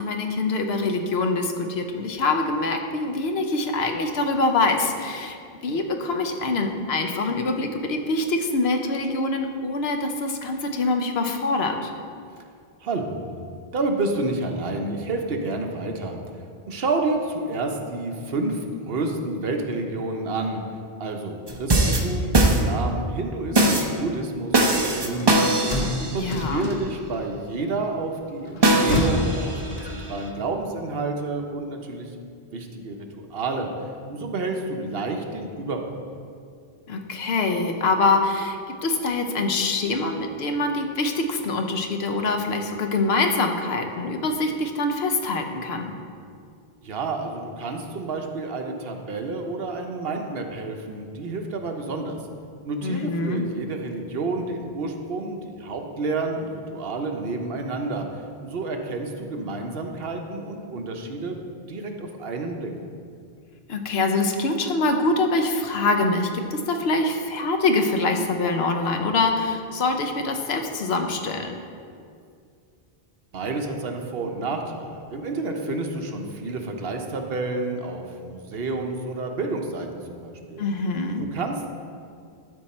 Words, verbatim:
meine Kinder über Religion diskutiert und ich habe gemerkt, wie wenig ich eigentlich darüber weiß. Wie bekomme ich einen einfachen Überblick über die wichtigsten Weltreligionen, ohne dass das ganze Thema mich überfordert? Hallo, damit bist du nicht allein. Ich helfe dir gerne weiter. Schau dir zuerst die fünf größten Weltreligionen an, also Christentum, Islam, Hinduismus, Buddhismus und konzentriere dich bei jeder auf die Entstehung, zentralen Glaubensinhalte und natürlich wichtige Rituale. Und so behältst du leicht den Überblick. Okay, aber gibt es da jetzt ein Schema, mit dem man die wichtigsten Unterschiede oder vielleicht sogar Gemeinsamkeiten übersichtlich dann festhalten kann? Ja, also du kannst zum Beispiel eine Tabelle oder ein Mindmap helfen. Die hilft dabei besonders. Notiere für Mhm. jede Religion den Ursprung, die Hauptlehren und Rituale nebeneinander. So erkennst du Gemeinsamkeiten und Unterschiede direkt auf einen Blick. Okay, also das klingt schon mal gut, aber ich frage mich, gibt es da vielleicht fertige Vergleichstabellen online oder sollte ich mir das selbst zusammenstellen? Beides hat seine Vor- und Nachteile. Im Internet findest du schon viele Vergleichstabellen auf Museums- oder Bildungsseiten zum Beispiel. Du Mhm. kannst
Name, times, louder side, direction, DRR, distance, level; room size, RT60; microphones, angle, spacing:
voice 1, 0.0-5.4 5.6-11.9 26.1-26.8 36.9-45.9 52.8-53.4 63.7-71.6 80.6-81.2, left 3 dB, 85° left, 5 dB, 1.0 m, -24 dB
voice 2, 12.8-13.4 13.7-16.2 16.7-20.6 21.0-25.6 26.1-32.1 32.5-35.8 46.8-52.2 52.6-58.1 58.4-61.4 61.7-62.7 73.3-80.6 81.1-81.7, right 3 dB, 70° right, 4 dB, 1.0 m, -29 dB
sound 1, 21.5-23.0 23.5-23.9 24.5-26.4 28.6-30.2, right 2 dB, 30° right, 0.6 m, -21 dB
sound 2, 24.7-27.2 28.5-30.3, left 1 dB, 45° left, 0.8 m, -29 dB
12.0 x 4.6 x 4.2 m, 2.3 s
omnidirectional pair, 1.0 m